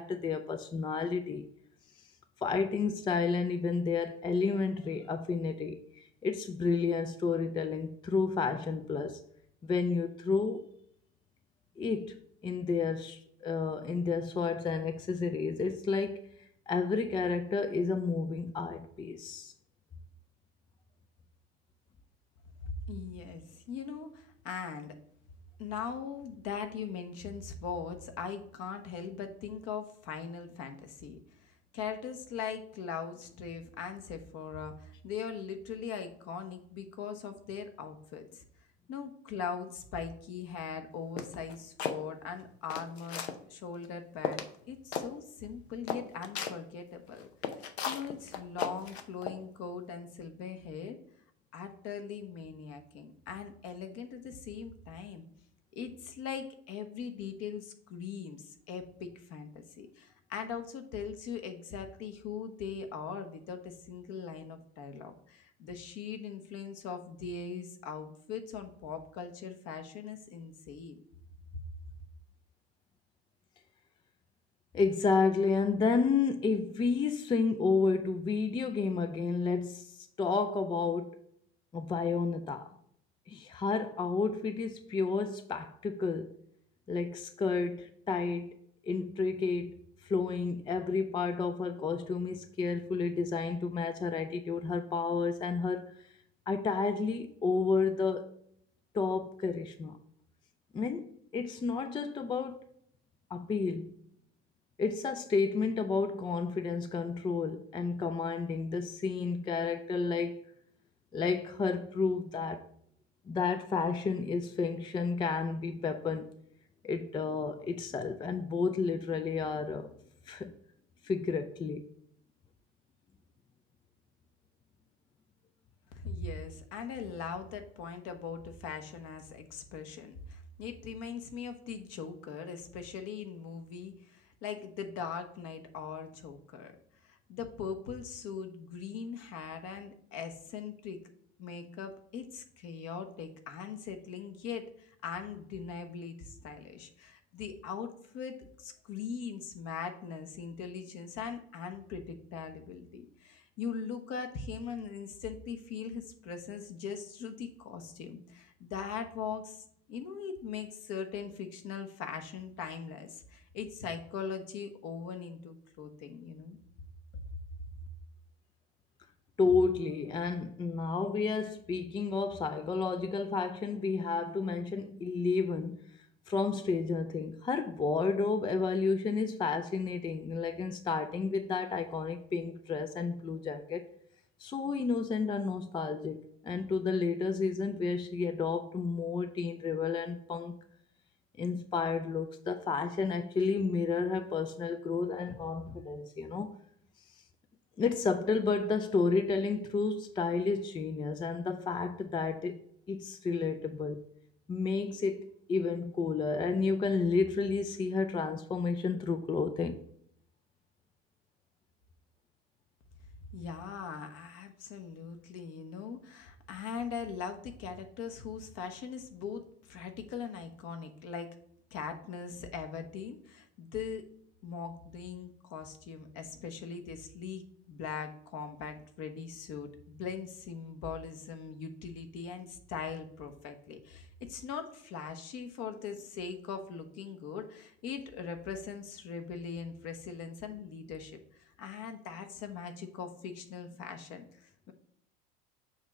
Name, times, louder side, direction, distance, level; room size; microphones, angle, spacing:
voice 1, 0.0-1.5 2.4-9.2 9.6-10.6 11.8-16.2 16.7-19.5 74.7-81.2 81.7-82.8 83.3-86.3 86.9-88.6 88.8-96.1 96.5-98.3 98.9-100.0 100.7-102.6 103.3-103.9 104.8-110.5 111.1-112.6 113.3-116.3 116.8-119.9 120.3-120.5 121.0-121.8 169.4-175.8 176.3-183.9 184.4-190.6 191.4-196.5 197.8-202.6 202.9-204.0 204.5-209.8, left 4 dB, 15° left, 0.4 m, -31 dB
voice 2, 22.7-25.0 25.6-38.4 38.9-43.2 43.5-44.4 44.7-47.3 47.8-51.0 51.5-55.2 55.7-71.0 71.5-71.6 125.9-136.7 137.0-141.0 141.4-166.6 167.1-167.2 213.3-221.3 221.7-224.1 224.4-227.4 227.7-244.7, left 6 dB, 50° left, 1.1 m, -41 dB
sound 1, 41.2-42.0 42.5-43.4 43.8-43.9 44.2-44.6 44.9-45.1 45.4-45.5 45.9-46.6 47.2-49.4, left 7 dB, 75° left, 0.7 m, -36 dB
7.1 x 3.0 x 4.9 m
hypercardioid pair, 75°, 32 cm